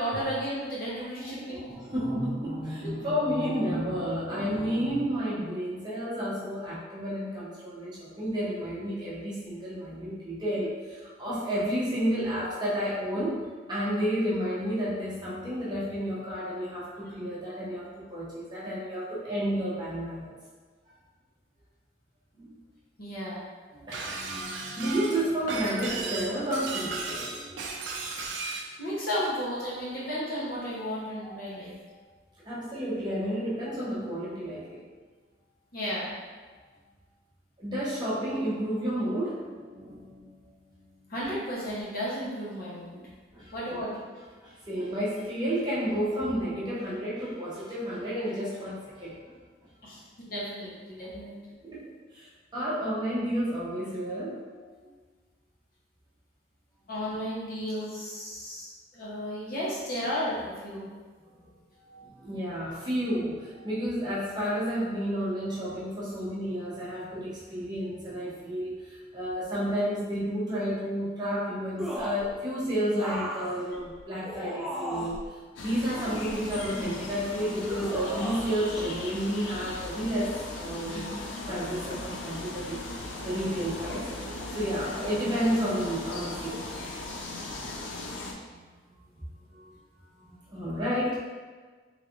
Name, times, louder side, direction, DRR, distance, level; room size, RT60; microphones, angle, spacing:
voice 1, 0.0-1.7 2.8-2.9 23.0-23.4 28.8-31.8 35.7-36.1 41.1-43.0 43.5-43.9 49.8-51.6 56.9-58.7 58.9-60.9 80.8-81.1, equal, 50° left, -7 dB, 0.9 m, -33 dB
voice 2, 1.2-20.4 22.3-22.5 23.7-28.1 31.2-31.3 31.9-32.0 32.4-34.8 37.6-40.3 43.3-43.8 44.4-49.4 51.6-54.4 54.8-55.0 61.2-61.4 61.7-81.1 81.4-84.1 84.5-86.6 88.5-88.6 89.5-89.7 90.1-91.2, equal, 20° right, -8 dB, 0.7 m, -31 dB
Shatter, 23.9-28.7, right 4 dB, 70° right, 0.4 m, -35 dB
sound 1, 71.8-72.3 72.9-75.3 75.9-77.0 77.6-78.5 78.8-78.9, equal, ahead, 0.3 m, -36 dB
sound 2, 75.6-88.3, left 2 dB, 75° left, 0.4 m, -38 dB
3.3 x 3.1 x 2.4 m, 1.4 s
head